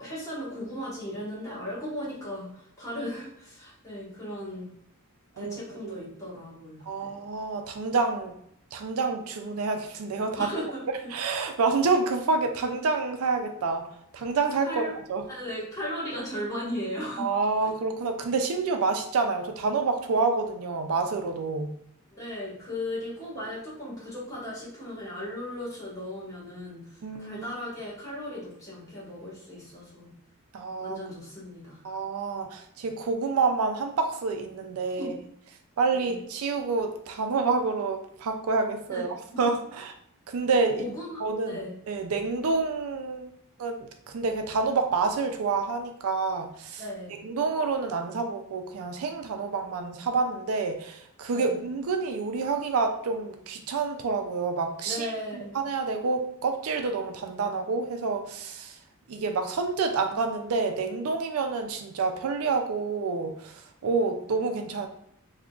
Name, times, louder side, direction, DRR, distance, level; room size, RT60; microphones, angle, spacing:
voice 1, 0.0-4.7 5.4-7.1 10.4-10.8 14.6-14.9 15.3-17.3 22.1-30.1 30.8-31.8 34.9-35.1 35.9-36.2 38.9-39.0 39.3-39.5 40.9-41.7 46.8-47.2 51.3-51.6 54.8-55.5, equal, 15° left, -8 dB, 1.4 m, -36 dB
voice 2, 5.4-6.0 6.9-8.3 8.7-10.5 11.1-13.8 14.1-15.2 17.2-21.7 27.0-27.4 30.5-31.0 31.8-35.2 35.8-39.9 40.3-40.8 41.2-41.6 41.9-43.3 43.6-43.7 44.1-46.8 47.2-55.1 55.5-58.8 59.1-64.9, right 4 dB, 70° right, 6 dB, 0.4 m, -28 dB
3.6 x 2.7 x 2.4 m, 0.72 s
head